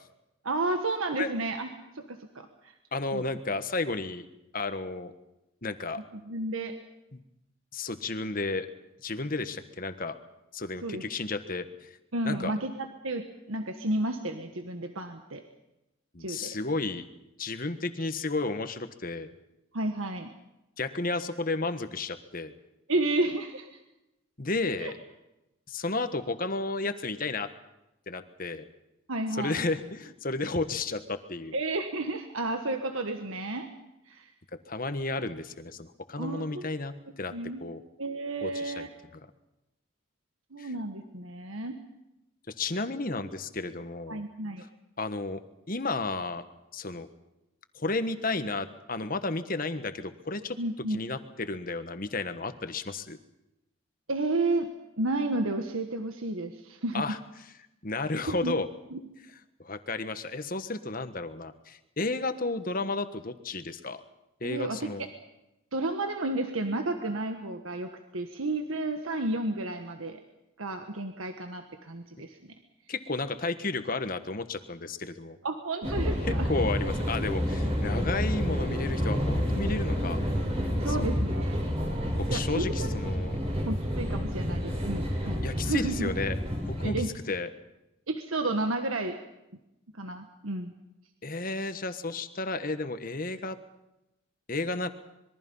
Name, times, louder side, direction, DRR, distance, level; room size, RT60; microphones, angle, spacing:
voice 1, 0.4-1.7 1.9-2.7 3.1-3.2 6.3-6.8 10.8-11.0 12.1-15.4 16.2-16.6 19.7-20.3 22.9-23.7 24.8-24.9 29.1-29.6 31.5-33.7 34.1-34.3 36.2-36.7 37.3-37.6 38.0-38.9 40.5-41.8 44.1-44.6 50.6-51.0 54.1-54.7 55.0-57.0 58.3-58.5 58.9-59.0 64.4-65.1 65.7-70.2 70.6-72.4 75.4-76.5 80.7-81.6 82.3-82.9 83.6-86.1 86.8-87.1 88.1-89.2 89.9-90.7, right 2 dB, 80° right, 6 dB, 1.5 m, -32 dB
voice 2, 2.9-4.2 4.5-5.1 5.6-6.0 7.1-7.2 7.7-8.7 9.0-10.2 10.5-11.9 12.2-12.5 16.1-17.1 17.4-19.3 20.8-22.5 24.4-25.0 25.7-27.5 28.1-28.6 29.3-31.5 34.6-37.3 37.6-37.8 38.4-38.9 40.6-40.7 42.6-44.2 45.0-45.4 45.7-46.4 46.7-47.1 47.7-50.6 50.9-53.2 56.9-57.2 57.8-58.7 59.6-64.0 64.4-65.0 72.9-75.4 76.2-80.2 80.9-81.0 82.2-83.4 85.4-86.4 86.7-87.0 87.3-87.5 91.2-93.6 94.5-94.9, left 3 dB, 45° left, 10 dB, 1.4 m, -32 dB
sound 1, 75.8-86.9, equal, 30° right, 7.4 m, -29 dB
26.5 x 22.5 x 5.6 m, 0.93 s
head